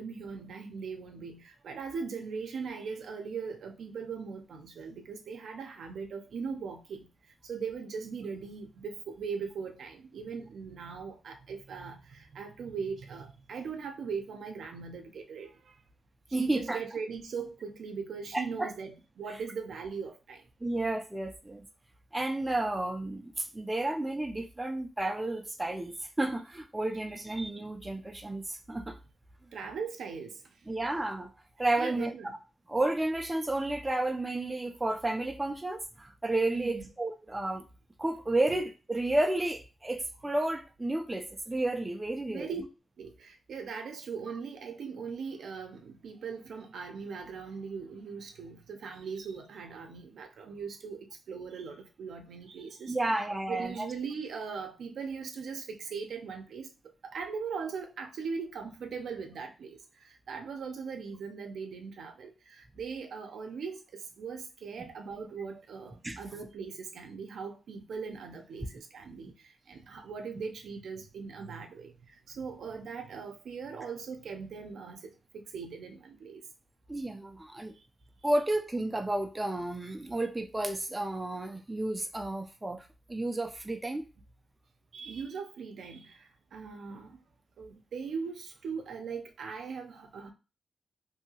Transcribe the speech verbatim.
be on time, they won't be. But as a generation, I guess earlier uh, people were more punctual because they had a habit of, you know, walking. So they would just be ready before, way before time. Even now, uh, if uh, I have to wait, uh, I don't have to wait for my grandmother to get ready. She just gets ready so quickly because she knows that what is the value of time. Yes, yes, yes. And um, there are many different travel styles, old generation and new generations. Travel styles. Yeah, travel. Like ma- what? Old generations only travel mainly for family functions, rarely Mhm. export, um, cook, very rarely explored new places. Rarely, very rarely. Very, yeah, that is true. Only I think only um, people from army background u- used to the families who had army background used to explore a lot of lot many places. Yeah, yeah, But yeah. That's true. usually, uh, people used to just fixate at one place, and they were also actually very comfortable with that place. That was also the reason that they didn't travel. They uh, always s- were scared about what uh, other places can be, how people in other places can be, and how, what if they treat us in a bad way. So uh, that uh, fear also kept them uh, s- fixated in one place. Yeah. And what do you think about um, old people's uh, use uh, for use of free time? Use of free time. Uh, they used to uh, like I have uh,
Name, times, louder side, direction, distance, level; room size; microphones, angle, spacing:
voice 1, 0.0-7.1 7.4-15.5 16.3-20.4 29.5-30.3 31.8-32.3 36.5-36.9 42.3-42.6 43.0-51.0 51.3-52.9 53.5-56.7 57.0-59.8 60.1-69.3 69.7-71.9 72.3-75.0 75.3-76.4 84.9-87.2 87.6-90.3, right 5 dB, 85° right, 0.5 m, -39 dB
voice 2, 16.3-16.8 18.3-18.7 20.6-21.6 22.1-29.0 30.7-31.3 31.6-32.1 32.7-37.7 38.0-42.7 52.9-53.9 64.8-64.9 66.0-66.2 69.2-69.3 76.9-77.7 78.2-84.0, right 2 dB, 15° right, 0.4 m, -32 dB
2.7 x 2.7 x 2.7 m
cardioid pair, 100°, 0 cm